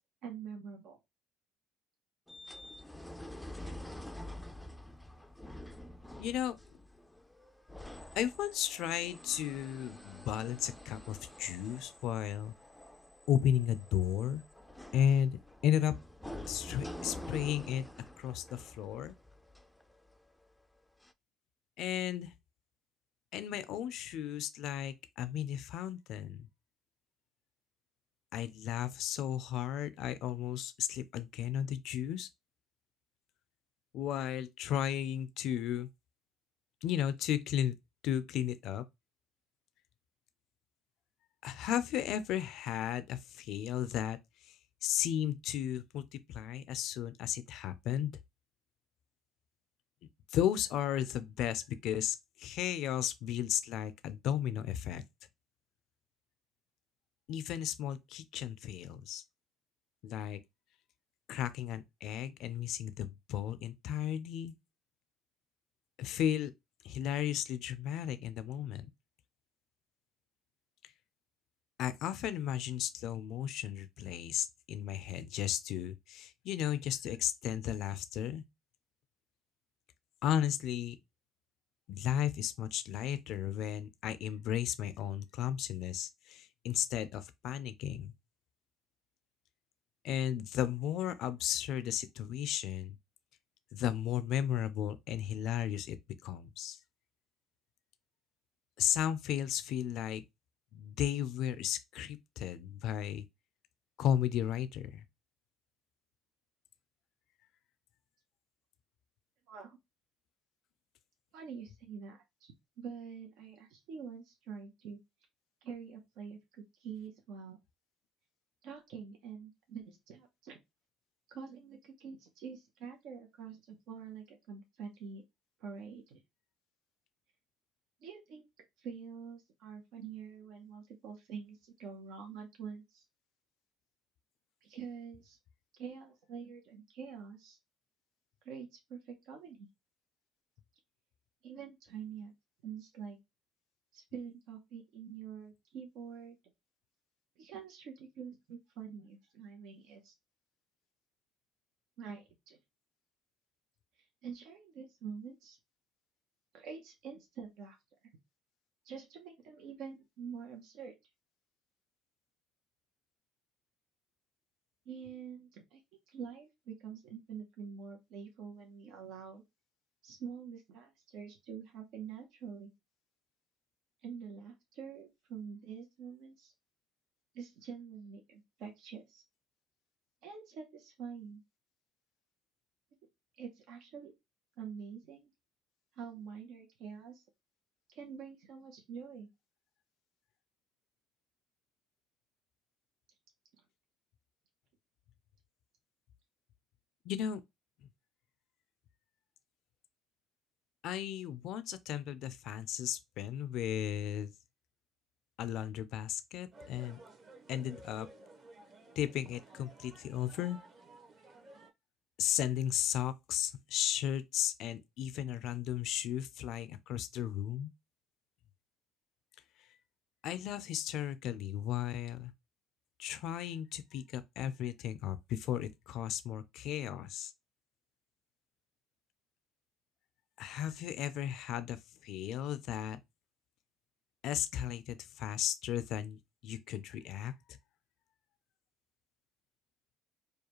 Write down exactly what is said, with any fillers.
and memorable. You know, I once tried to balance a cup of juice while opening a door and ended up stra- spraying it across the floor and and my own shoes like a mini fountain. I laughed so hard I almost slipped again on the juice while trying to, you know, to clean to clean it up. Have you ever had a fail that seemed to multiply as soon as it happened? Those are the best because chaos builds like a domino effect. Even small kitchen fails, like cracking an egg and missing the bowl entirely, feel hilariously dramatic in the moment. I often imagine slow motion replaced in my head just to, you know, just to extend the laughter. Honestly, life is much lighter when I embrace my own clumsiness instead of panicking. And the more absurd the situation, the more memorable and hilarious it becomes. Some fails feel like they were scripted by comedy writer. Well, funny you say that, but I actually once tried to carry a plate of cookies while talking and misstepped, causing the cookies to scatter across the floor like a confetti parade. Do you think fails are funnier when multiple things go wrong at once? Because chaos layered on chaos creates perfect comedy. Even tiny actions like spilling coffee in your keyboard becomes ridiculously funny if timing is right. And sharing these moments creates instant laughter, just to make them even more absurd. And I think life becomes infinitely more playful when we allow small disasters to happen naturally. And the laughter from these moments is genuinely infectious and satisfying. It's actually amazing how minor chaos can bring so much joy. You know, I once attempted the fancy spin with a laundry basket and ended up tipping it completely over, sending socks, shirts, and even a random shoe flying across the room. I laughed hysterically while trying to pick up everything up before it caused more chaos. Have you ever had a fail that escalated faster than you could react?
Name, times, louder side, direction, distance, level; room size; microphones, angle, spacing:
voice 1, 0.2-1.0 3.6-3.8 109.5-109.8 111.3-115.0 115.6-117.6 118.6-120.6 121.3-125.2 125.6-126.2 128.0-128.5 128.8-133.0 134.6-135.4 135.7-137.6 138.4-139.7 141.4-142.3 142.6-143.2 143.9-146.4 147.4-150.1 152.0-152.6 154.2-155.6 156.5-157.8 158.8-160.9 164.9-165.8 166.1-169.4 170.0-172.7 174.0-176.5 177.3-179.2 180.2-181.4 183.4-184.1 184.6-185.3 186.0-187.2 187.9-189.3, right 6 dB, 80° right, 0.9 m, -46 dB
sound 1, 2.3-20.4 21.0-21.1, left 1 dB, 5° left, 0.4 m, -48 dB
voice 2, 6.2-6.6 8.1-12.5 13.3-14.4 14.9-15.4 15.6-16.0 16.5-17.9 18.2-19.1 21.8-22.3 23.3-26.5 28.3-32.3 33.9-35.9 36.8-37.7 38.0-38.9 41.4-44.2 44.4-44.6 44.8-48.1 50.3-55.0 57.3-59.2 60.0-60.4 61.3-64.5 66.0-66.5 66.8-68.9 70.8-70.9 71.8-78.4 80.2-81.0 81.9-88.1 90.0-93.0 93.7-96.8 98.8-100.2 100.7-103.3 104.0-105.0 197.1-197.4 200.8-204.3 205.4-207.0 207.5-208.1 209.0-210.6 212.2-217.7 220.2-222.3 223.0-227.3 230.4-233.0 234.2-237.3, left 10 dB, 70° left, 0.4 m, -34 dB
sound 2, 206.5-211.7, right 2 dB, 45° right, 1.2 m, -55 dB
4.7 x 2.3 x 3.0 m
cardioid pair, 100°, 0 cm